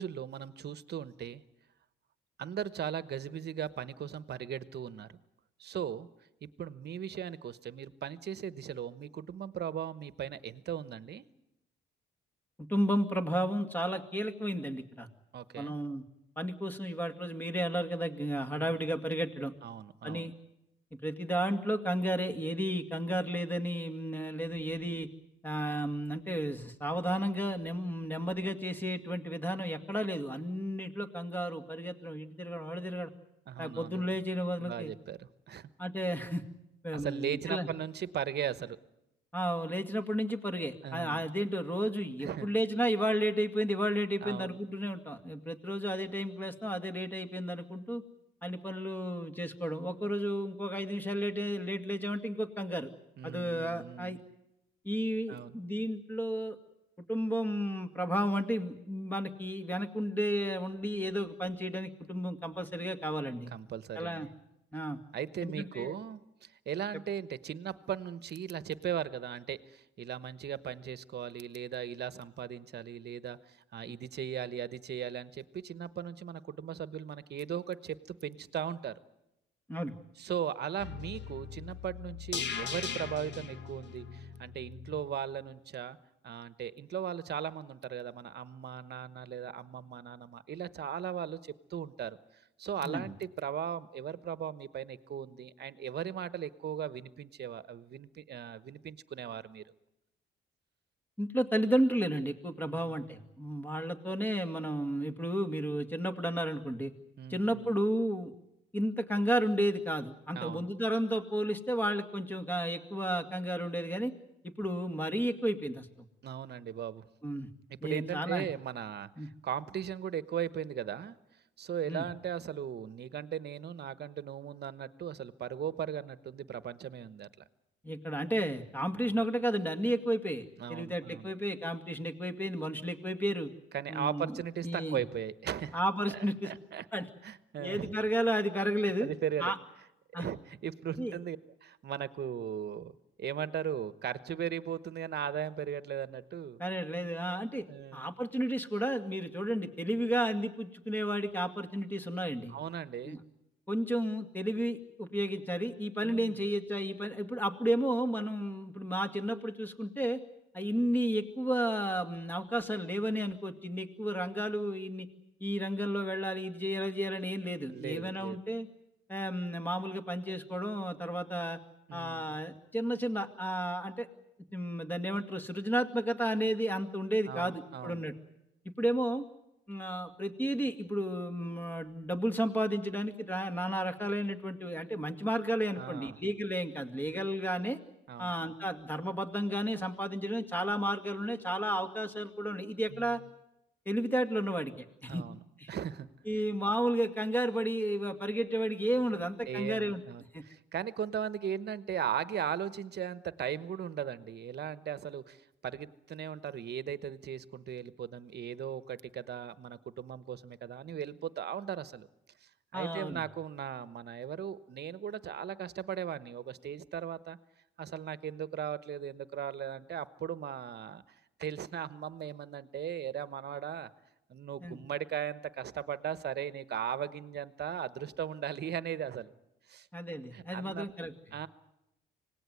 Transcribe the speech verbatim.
రోజుల్లో మనం చూస్తూ ఉంటే అందరూ చాలా గజిబిజిగా పని కోసం పరిగెడుతూ ఉన్నారు. సో, ఇప్పుడు మీ విషయానికొస్తే మీరు పనిచేసే దిశలో మీ కుటుంబం ప్రభావం మీ పైన ఎంత ఉందండి? కుటుంబం ప్రభావం చాలా కీలకమైందండి ఇక్కడ. ఓకే. మనం పని కోసం ఇవాల్టి రోజు మీరే అన్నారు కదా! గ హడావిడిగా పరిగెట్టడం. అవును. పని అవును. ఈ ప్రతి దాంట్లో కంగారే. ఏది కంగారు లేదని హ్మ్, లేదు ఏది ఆహ్, హ్మ్, అంటే సావధానంగా నెమ్ నెమ్మదిగా చేసేటువంటి విధానం ఎక్కడా లేదు. అన్నిట్లో కంగారు, పరిగెత్తడం, ఇటు తిరగడం, అటు తిరగడం. ఆహ్, అవునవును. పొద్దున్న లేచిన బా మొదలుకి జెప్పారు. అంటే హ్మ్, అసలు ఇలా లేచినప్పటి నుంచి పరిగే అసలు. ఆ! లేచినప్పటి నుంచి పరుగే. ఆహ్, ఆ! అదేంటో రోజు ఎప్పుడు లేచినా ఇవాళ లేట్ అయిపోయింది, ఇవాళ లేట్ అయిపోయింది అవును. అనుకుంటూనే ఉంటాం. ప్రతిరోజు అదే టైంకి లేస్తాం. అదే లేట్ అయిపోయింది అనుకుంటూ అన్ని పనులు చేసుకోవడం. ఒక్కరోజు ఇంకొక ఐదు నిమిషాలు లేట్ అయ్యి లేట్ లేచామంటే ఇంకొక కంగారు. హ్మ్. అదో హ్మ్. ఆహ్, హ్మ్. అయి ఈ అవును. దీంట్లో కుటుంబం ప్రభావం అంటే మనకి వెనకుండే ఉండి ఏదో ఒక పని చేయడానికి కుటుంబం కంపల్సరీగా కావాలండి. కంపల్సరీ ఎలా అండి. ఆ! అయితే ఎందుకంటే మీకు ఎలా చెప్ అంటే, అంటే చిన్నప్పటి నుంచి ఇలా చెప్పేవారు కదా! అంటే ఇలా మంచిగా పని చేసుకోవాలి, లేదా ఇలా సంపాదించాలి, లేదా ఆహ్, ఇది చేయాలి, అది చేయాలి అని చెప్పి చిన్నప్పటి నుంచి మన కుటుంబ సభ్యులు మనకి ఏదో ఒకటి చెప్తూ పెంచుతా ఉంటారు. అవును. సో, అలా మీకు చిన్నప్పటి నుంచి ఎవరి ప్రభావితం ఎక్కువుంది? అంటే ఇంట్లో వాళ్ళ నుంచా? ఆహ్, అంటే ఇంట్లో వాళ్ళు చాలామందుంటారు గదా! మన అమ్మ, నాన్న లేదా అమ్మమ్మ, నానమ్మ ఇలా చాలా వాళ్ళు చెప్తూ ఉంటారు. సో, అవునండి. అలాంటి ప్రభావం ఎవరి ప్రభావం మీ పైన ఎక్కువుంది? అండ్ ఎవరి మాటలు ఎక్కువగా వినిపించేవా వినిపి ఆహ్, వినిపించుకునేవారు మీరు? ఇంట్లో తల్లిదండ్రులేనండి ఎక్కువ ప్రభావం అంటే. హ్మ్. వాళ్ళతోనే మనం ఇప్పుడు మీరు చిన్నప్పుడు అన్నారనుకోండి. హ్మ్. చిన్నప్పుడు ఇంత కంగారుండేది కాదు. అంతకు అవును. ముందు తరంతో పోలిస్తే వాళ్ళకి కొంచెం క ఎక్కువ కంగారుండేది గానీ, ఇప్పుడు మరీ ఎక్కువైపోయిందసలు. అవునండి బాబు. హ్మ్. ఈ ఇప్పుడేంటంటే, చాలా మన హ్మ్. కాంపిటీషన్ గూడా ఎక్కువైపోయింది గదా! సో, ఎలా హ్మ్. అంటే అసలు నీకంటే నేను, నాకంటే నువ్వు ముందన్నట్టు అసలు పరుగో పరుగన్నట్టుంది. ప్రపంచమే ఉంది అట్లా. ఇక్కడ అంటే కాంపిటీషన్ ఒకటే కాదండి. అన్నీ ఎక్కువైపోయాయి. అవును. తెలివితేటలు అవును. ఎక్కువైపోయాయి, కాంపిటీషన్ ఎక్కువైపోయింది, మనుషులు ఎక్కువైపోయారు. కానీ హ్మ్. ఆపర్చునిటీస్ ఈ తక్కువైపోయాయి. ఆపర్చునిటీస్ అంటే ఏది ఆ! పెరగాలో అది పెరగలేదు. అది పెరగలే. ఆహ్, ఆహ్, ఈ ఇప్పుడుంటుంది గదా! మనకు ఏమంటారు? ఖర్చు పెరిగిపోతుంది గానీ ఆదాయం పెరగట్లేదన్నట్టు. పెరగట్లేదు. ఆ! అంటే ఆ! ఆపర్చునిటీస్ కూడా మీరు చూడండి తెలివిగా అందిపుచ్చుకునే వాడికి ఆపర్చునిటీస్ ఉన్నాయండి. అవునండి. హ్మ్. కొంచెం తెలివి ఉపయోగించాలి. ఈ పని నేను హ్మ్. చేయొచ్చా? ఈ పని ఇప్పుడు అప్పుడేమో మనం ఇప్పుడు మా చిన్నప్పుడు చూసుకుంటే ఆహ్, ఇన్ని ఎక్కువ హ్మ్, అవకాశాలు లేవని అనుకోవచ్చు. ఇన్ని ఎక్కువ రంగాలు ఇన్ని ఈ రంగంలో వెళ్ళాలి, ఇది చేయాలి, అది చేయాలని ఏం లేదు. లేదు. ఏవైనా లేదు. ఉంటే ఆహ్, హ్మ్, మామూలుగా పని చేసుకోవడం. తర్వాత హ్మ్. ఆహ్, చిన్న చిన్న ఆహ్, అంటే హ్మ్, దాన్నేమంటారు సృజనాత్మకత అనేది అంత ఉండేది అవును. కాదు అవును. ఇప్పుడున్నట్టు. ఇప్పుడేమో హ్మ్. ఆహ్, ప్రతీదీ ఇప్పుడు హ్మ్. ఆహ్, డబ్బులు సంపాదించడానికి రా నానా రకాలైనటువంటివి అంటే మంచి మార్గాలే ఆ! అనుకోండి. లీగల్ ఏం కాదు. లీగల్‌గానే అవును. ఆహ్, అంతా ధర్మబద్ధంగానే సంపాదించడానికి చాలా మార్గాలున్నాయి. చాలా అవకాశాలు కూడా ఉన్నాయి. ఇది ఎక్కడ హ్మ్. తెలివితేటలు ఉన్నవాడికే. అవును. ఈ మామూలుగా కంగారు పడి వ పరిగెట్టేవాడికి ఏముండదు. అంతా కంగారే ఏముండదు. ఉంటుంది. అవును. కానీ కొంతమందికేంటంటే ఆగి ఆలోచించేంత టైం గూడా ఉండదండి. ఎలా అంటే అసలు పరిగెత్తుతూనే ఉంటారు. ఏదైతే అది చేసుకుంటూ ఎళ్ళిపోదాం. ఏదో ఒకటి కదా! మన కుటుంబం కోసమే కదా! అని వెళ్ళిపోతా ఉంటారసలు. ఆ! అయితే అవును. నాకు నా మన ఎవరు నేను కూడా చాలా కష్టపడేవాడిని. ఒక స్టేజ్ తర్వాత అసలు నాకెందుకు రావట్లేదు, ఎందుకు రావట్లేదంటే అప్పుడు మా తెలిసిన అమ్మమ్మ ఏమందంటే, "ఏరా మనవడా నువ్వు హ్మ్. గుమ్మడికాయంత కష్టపడ్డా సరే, నీకు ఆవగింజంత అదృష్టం ఉండాలి" అనేదసలు. అదే. అదే. అది మాత్రం అన్నప్ కరెక్టే. ఆ!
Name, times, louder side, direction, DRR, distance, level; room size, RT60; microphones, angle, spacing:
voice 1, 0.0-1.4 2.4-5.1 5.6-6.1 6.4-11.2 15.3-15.7 18.4-18.7 19.6-20.3 33.5-34.2 34.6-35.7 36.9-38.8 40.8-41.3 42.2-42.5 44.2-44.6 53.2-54.2 55.3-55.6 63.5-64.3 65.1-78.9 80.2-86.0 86.2-99.6 102.6-102.9 107.2-107.7 110.3-110.7 116.2-117.1 117.7-121.1 121.6-127.3 129.1-129.2 130.6-131.3 133.7-135.8 136.1-136.8 137.2-138.0 139.0-139.5 140.1-142.9 143.2-146.6 147.7-148.1 152.5-153.2 156.0-156.4 167.7-168.4 171.9-172.3 177.3-178.0 185.8-186.2 188.1-188.3 192.9-193.1 195.1-195.4 195.7-196.1 199.5-212.1 212.4-217.4 217.8-221.0 221.4-223.9 224.3-229.3 229.7-229.9 230.3-230.9 231.3-231.5, right 9 dB, 55° right, 15 dB, 1.1 m, -38 dB
voice 2, 12.7-15.1 15.6-16.0 16.4-19.5 20.0-20.3 21.0-25.1 25.4-33.1 33.6-34.9 35.8-36.4 36.8-37.7 39.3-48.0 48.4-52.9 53.2-54.2 54.8-56.6 57.0-63.5 64.0-64.3 64.7-65.0 65.4-66.0 79.7-80.0 92.8-93.1 101.2-106.9 107.3-108.3 108.7-114.1 114.6-115.9 117.2-117.5 117.8-118.5 119.2-119.3 121.9-122.0 127.8-133.5 133.9-134.4 134.6-135.0 135.7-136.5 136.9-137.1 137.6-139.1 139.4-139.6 140.1-140.3 141.0-141.2 146.6-147.7 147.9-152.6 153.0-153.2 153.7-160.2 160.5-165.1 165.4-168.7 169.1-171.6 171.9-174.1 174.5-178.1 178.8-179.2 179.7-187.8 188.2-193.2 193.9-195.2 195.6-195.7 196.3-200.0 200.3-200.4 212.7-213.2 224.6-224.8 229.9-231.1, equal, 10° left, 8 dB, 2.2 m, -33 dB
sound 1, 80.8-85.0 85.3-85.4, left 6 dB, 60° left, 1.9 m, -40 dB
25.5 x 18.5 x 9.5 m, 0.87 s
cardioid pair, 90°, 20 cm